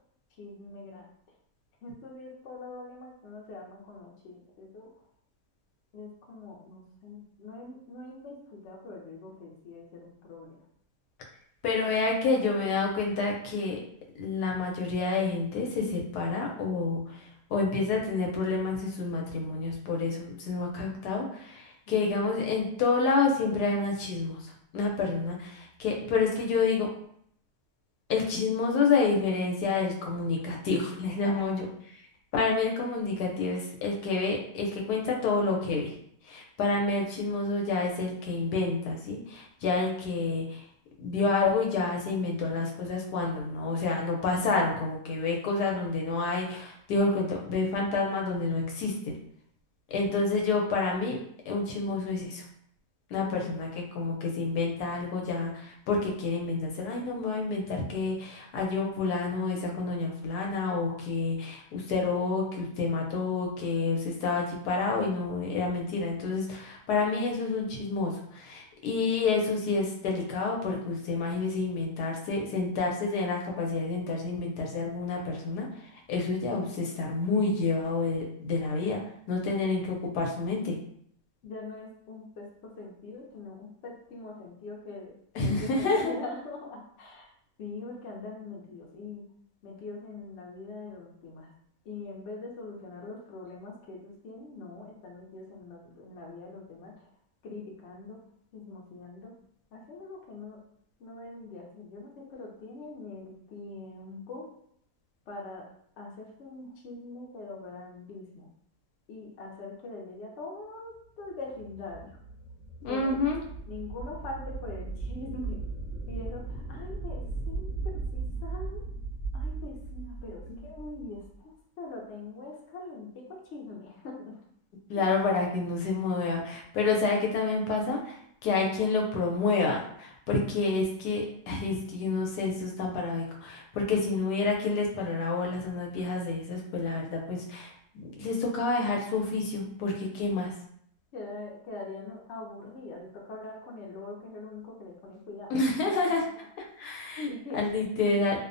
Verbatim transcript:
Chisme grande. Estos días por la animación se arman con los chismes. Eso es como, no sé, no he, no he investigado, pero digo que sí debe ser un problema. Pero vea que yo me he dado cuenta que la mayoría de gente se separa o, o empieza a tener problemas en sus matrimonios. Por eso se nos ha captado que, digamos, en todo lado siempre hay una chismosa, una persona que, pero es que yo digo, el chismoso se diferencia del comunicativo, le llamo yo. Para mí el comunicativo es el que ve, el que cuenta todo lo que ve. Para mí el chismoso ya es el que inventa, ¿sí? Ya el que vio algo y ya se inventó las cosas cuando no, o sea, no pasaron, como que ve cosas donde no hay, digo, ve fantasmas donde no existen. Entonces yo, para mí, un chismoso es eso. Una persona que como que se inventa algo ya porque quiere inventarse. Ay, no me voy a inventar que hay un fulano está con doña fulana, o que usted robó, que usted mató, que usted estaba allí parado y no era mentira. Entonces, para mí eso es un chismoso. Y eso sí es delicado porque usted imagínese inventarse, sentarse, tener la capacidad de sentarse e inventarse a alguna persona. Eso ya usted está muy llevado de, de la vida, no tener en qué ocupar su mente. Ya no es un sexto sentido, sino un séptimo sentido que... Sí, porque andan metidos, y metidos en la vida de los demás. Y en vez de solucionar los problemas que ellos tienen, no, están metidos en la, en la vida de los demás, criticando, chismoseando, haciendo lo que no, no deben de hacer. Yo no sé, pero tienen el tiempo para hacerse un chisme pero grandísimo y hacer que les llegue a todo el vecindario. Uh-huh. Ninguno falte por el chisme. Y eso, ay vecina, pero si sabe, ay vecina, pero es que mi esposa lo tengo es calentico chisme. Claro, para que no se mueva. Pero ¿sabe qué también pasa? Que hay quien lo promueva. Porque es que, es que yo no sé, eso es tan paradójico. Porque si no hubiera quien les parara bolas a unas viejas de esas, pues la verdad, pues les tocaba dejar su oficio, porque ¿qué más? Quedar- Quedarían aburridas, les toca hablar con el lobo, que es el único que les pone cuidado. Y que, Al literal.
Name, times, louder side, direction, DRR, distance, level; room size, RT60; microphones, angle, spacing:
voice 1, 0.4-1.1 1.8-4.9 5.9-10.6 21.9-22.1 31.2-31.5 53.1-53.5 81.4-85.1 85.4-87.3 87.6-89.2 89.6-91.5 91.8-97.1 97.4-98.2 98.5-99.3 99.7-100.6 101.0-104.5 105.3-105.7 106.0-108.5 109.1-112.1 112.8-113.2 113.7-115.6 116.1-118.8 119.3-124.4 124.9-125.1 141.1-146.2 147.3-147.6, left 3 dB, 60° left, -1 dB, 0.7 m, -43 dB
voice 2, 11.6-13.8 14.2-17.0 17.5-26.9 28.1-31.6 32.3-36.0 36.3-40.6 41.0-49.2 49.9-51.2 51.5-52.4 53.1-75.7 76.1-79.0 79.3-80.8 85.4-86.1 112.8-113.4 124.9-128.2 128.4-140.5 145.5-146.2 146.6-148.4, left 3 dB, 80° left, 0 dB, 1.1 m, -29 dB
sound 1, 111.2-121.4, right 3 dB, 45° left, 1.1 m, -37 dB
2.7 x 2.1 x 2.5 m, 0.66 s
omnidirectional pair, 1.7 m